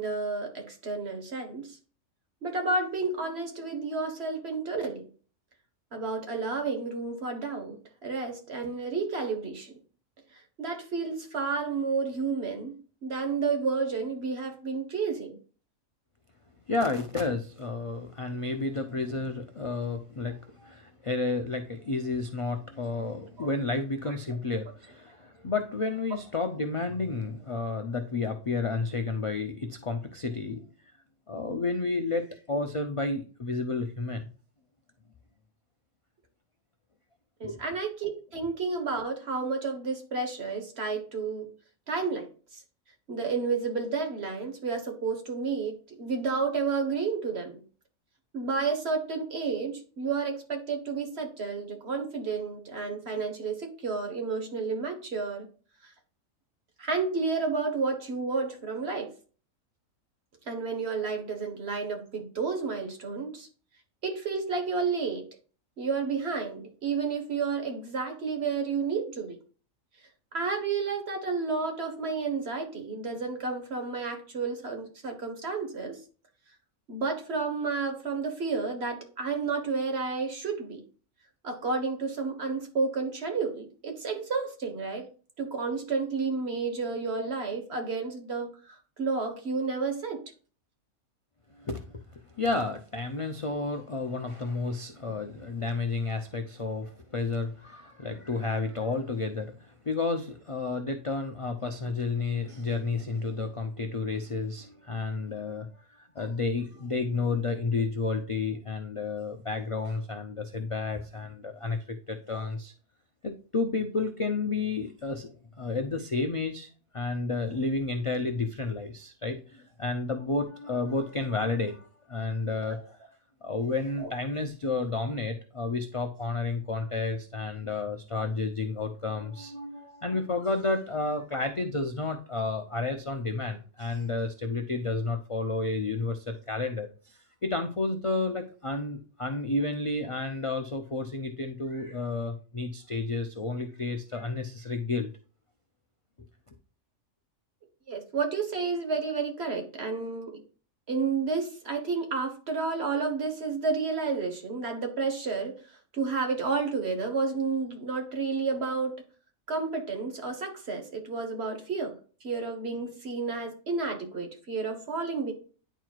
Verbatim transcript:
the external sense, but about being honest with yourself internally, about allowing room for doubt, rest, and recalibration. That feels far more human than the version we have been chasing. Yeah, it does, uh, and maybe the pressure, uh, like, uh, like is is not uh, when life becomes simpler, but when we stop demanding uh, that we appear unshaken by its complexity, uh, when we let ourselves by visible human. Yes, and I keep thinking about how much of this pressure is tied to timelines, the invisible deadlines we are supposed to meet without ever agreeing to them. By a certain age, you are expected to be settled, confident, and financially secure, emotionally mature, and clear about what you want from life. And when your life doesn't line up with those milestones, it feels like you're late, you're behind, even if you're exactly where you need to be. I have realized that a lot of my anxiety doesn't come from my actual cir- circumstances, but from uh, from the fear that I'm not where I should be, according to some unspoken schedule. It's exhausting, right? To constantly measure your life against the clock you never set. Yeah, timelines are uh, one of the most uh, damaging aspects of pressure, like to have it all together, because uh, they turn uh, personal journey, journeys into the competitive races, and uh, uh, they they ignore the individuality and uh, backgrounds and the setbacks and uh, unexpected turns. Like two people can be uh, s- uh, at the same age and uh, living entirely different lives, right? And the both uh, both can validate, and uh, uh, when timeless do- dominate, uh, we stop honoring context and uh, start judging outcomes, and we forgot that uh, clarity does not uh, arrives on demand, and uh, stability does not follow a universal calendar. It unfolds the like un, unevenly, and also forcing it into uh, neat stages only creates the unnecessary guilt. Yes, what you say is very, very correct. And in this, I think after all, all of this is the realization that the pressure to have it all together was n- not really about competence or success. It was about fear fear of being seen as inadequate, fear of falling behind,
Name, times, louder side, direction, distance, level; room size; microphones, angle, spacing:
voice 1, 0.0-1.8 2.4-5.1 5.9-9.7 10.6-12.8 13.0-15.4 23.4-23.5 24.1-24.2 37.4-41.5 41.9-42.3 42.5-42.6 43.1-47.6 48.3-55.5 56.8-59.1 60.5-63.5 64.0-65.3 65.8-69.4 70.3-76.0 76.9-80.8 81.4-85.1 85.4-90.2 122.7-122.8 124.0-124.1 147.9-150.4 150.9-155.6 155.9-159.0 159.5-162.0 162.2-165.3, right 4 dB, 50° right, 1.6 m, -31 dB
voice 2, 16.7-30.6 31.3-34.2 37.4-37.6 91.6-112.7 113.2-115.3 115.6-116.7 116.9-123.0 123.4-145.1, left 3 dB, 50° left, 0.3 m, -31 dB
10.0 x 4.5 x 2.4 m
omnidirectional pair, 1.4 m